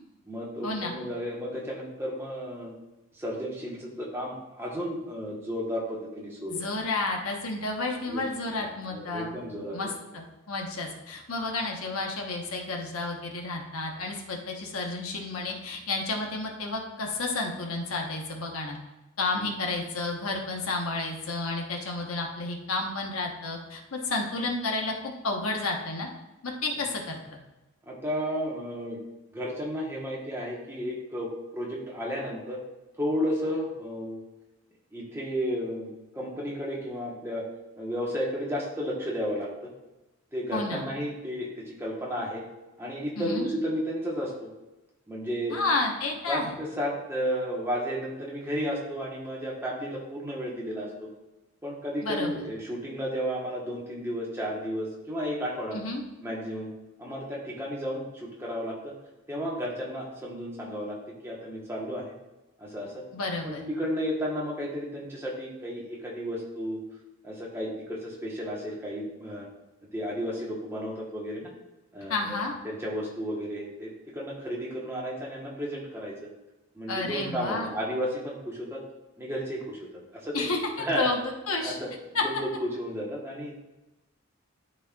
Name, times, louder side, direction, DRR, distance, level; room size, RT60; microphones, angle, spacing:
voice 1, 0.3-2.7 3.1-6.6 8.1-8.3 8.9-9.8 27.8-29.0 29.3-32.6 33.0-34.2 34.9-37.4 37.8-39.7 40.3-42.4 42.8-44.5 45.1-45.6 46.3-51.1 51.6-55.8 56.2-56.7 57.0-58.9 59.3-61.0 61.2-62.1 62.6-63.0 63.4-66.8 67.2-69.5 69.9-71.5 71.9-76.1 76.7-78.8 79.2-79.8 80.2-80.5 80.8-81.1 81.6-81.9 82.2-83.5, equal, 10° right, -4 dB, 1.2 m, -33 dB
voice 2, 6.5-9.9 10.1-18.8 19.2-24.9 25.2-26.1 26.4-27.2 40.5-40.8 43.2-43.5 45.5-46.5 52.0-52.4 55.7-56.0 63.1-63.6 72.1-72.5 76.9-77.7 80.3-81.8 82.1-82.2, left 3 dB, 85° left, 1 dB, 1.1 m, -31 dB
12.0 x 4.2 x 2.4 m, 1.0 s
head